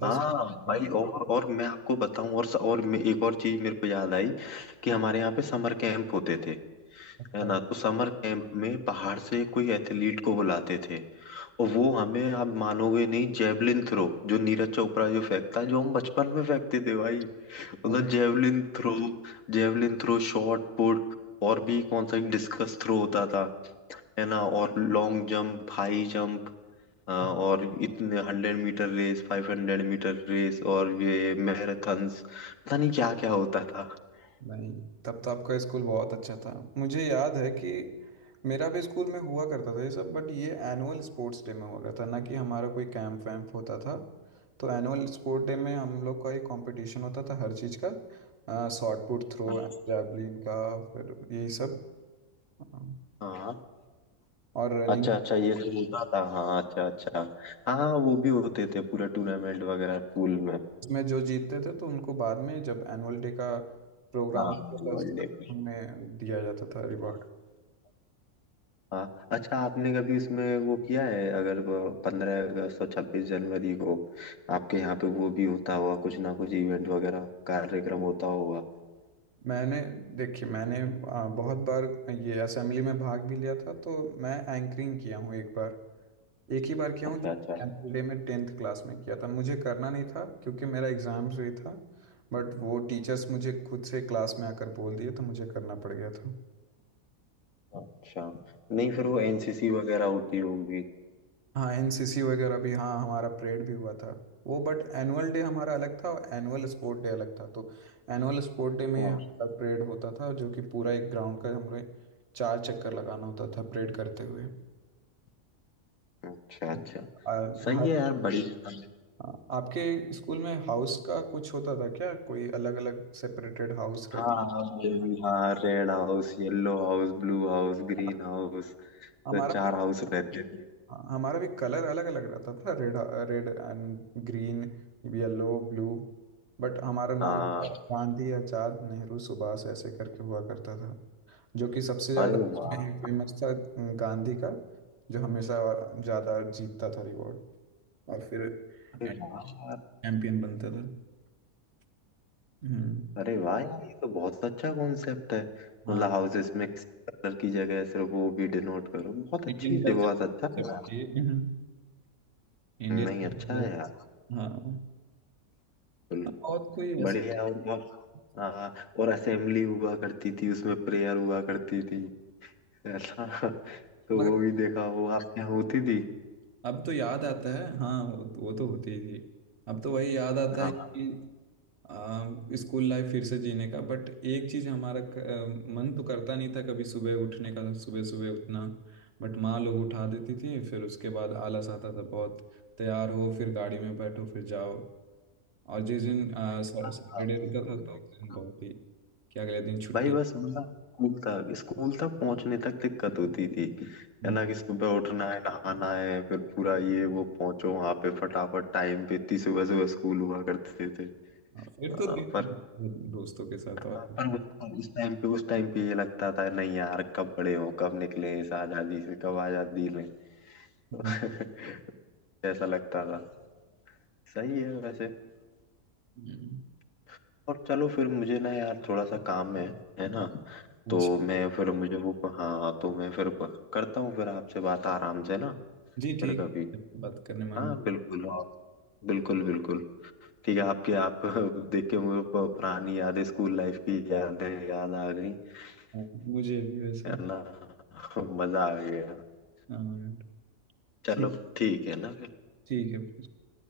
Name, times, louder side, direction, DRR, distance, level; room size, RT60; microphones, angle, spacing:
voice 1, 0.0-6.6 6.9-21.0 21.4-23.5 23.9-26.4 27.1-34.0 49.5-49.6 53.2-53.6 54.9-60.6 64.3-65.5 68.9-78.6 87.2-87.6 97.7-98.3 98.7-100.8 109.0-109.2 116.2-117.1 117.7-118.8 124.1-128.7 129.0-130.6 137.2-137.7 142.2-142.8 149.0-149.8 153.2-156.7 157.2-159.4 159.7-160.2 160.5-160.8 162.9-163.9 166.1-166.3 167.0-167.8 168.3-172.1 172.4-172.5 172.8-173.8 174.1-176.1 180.6-180.7 196.8-197.3 197.6-197.7 199.9-200.7 201.0-211.1 212.3-212.4 213.9-220.1 220.9-221.3 221.6-221.8 222.4-223.2 224.3-225.1 227.1-227.2 227.5-230.6 230.9-235.5 236.2-236.7 237.6-238.5 239.0-239.8 240.4-245.7 247.0-247.6 247.9-249.2 251.0-251.3 251.6-252.3, left 5 dB, 65° left, 7 dB, 1.3 m, -29 dB
voice 2, 7.2-7.5 17.8-18.1 34.4-44.1 44.6-51.9 52.6-53.0 54.5-55.1 60.8-63.7 64.1-64.6 64.8-65.0 65.5-67.2 79.4-85.8 86.5-87.3 87.6-91.8 92.3-96.4 101.5-111.9 112.3-114.6 117.2-117.9 119.2-124.3 129.2-129.7 130.9-136.1 136.6-141.0 141.3-142.4 142.7-144.6 145.1-147.4 148.1-148.6 148.9-149.2 150.0-151.0 152.6-153.2 155.9-156.1 159.6-160.0 160.9-161.6 162.8-163.7 164.3-164.9 166.4-167.2 174.1-174.3 176.6-179.3 179.7-181.3 181.8-192.4 192.8-194.9 195.7-198.8 199.3-200.0 204.2-204.4 211.5-214.2 220.9-221.1 226.2-226.7 230.9-231.1 236.0-236.4 236.9-237.7 245.9-247.2 249.7-250.2 251.2-251.3 252.7-253.3, right 6 dB, 55° right, 8 dB, 1.0 m, -33 dB
14.0 x 10.5 x 9.5 m, 1.3 s
omnidirectional pair, 1.5 m